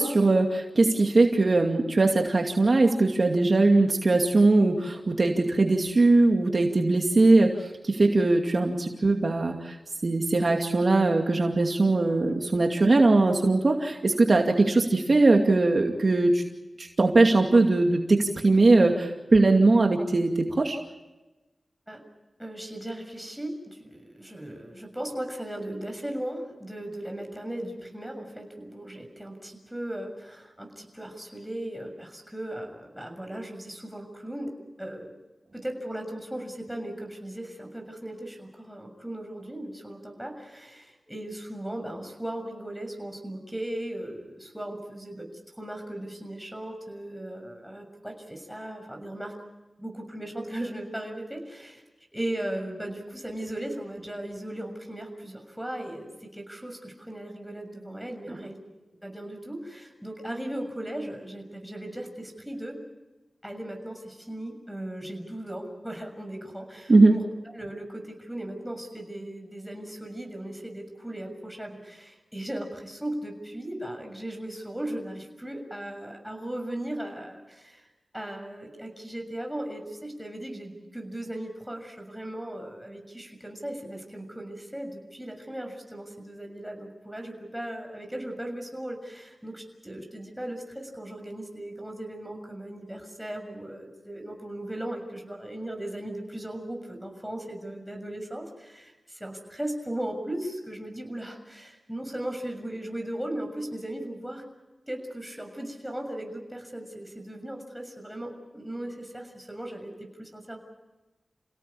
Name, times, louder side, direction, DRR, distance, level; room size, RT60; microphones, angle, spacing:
voice 1, 0.0-9.8 10.0-16.4 16.8-20.8 66.9-67.2, right 2 dB, 55° right, 2 dB, 2.4 m, -21 dB
voice 2, 22.4-35.1 35.5-45.3 45.6-49.3 49.8-51.8 52.1-58.6 59.0-62.8 63.4-77.9 78.1-104.4 104.9-110.6, right 1 dB, 5° right, 3 dB, 6.7 m, -37 dB
29.0 x 17.0 x 8.5 m, 1.1 s
wide cardioid pair, 65°, 0 cm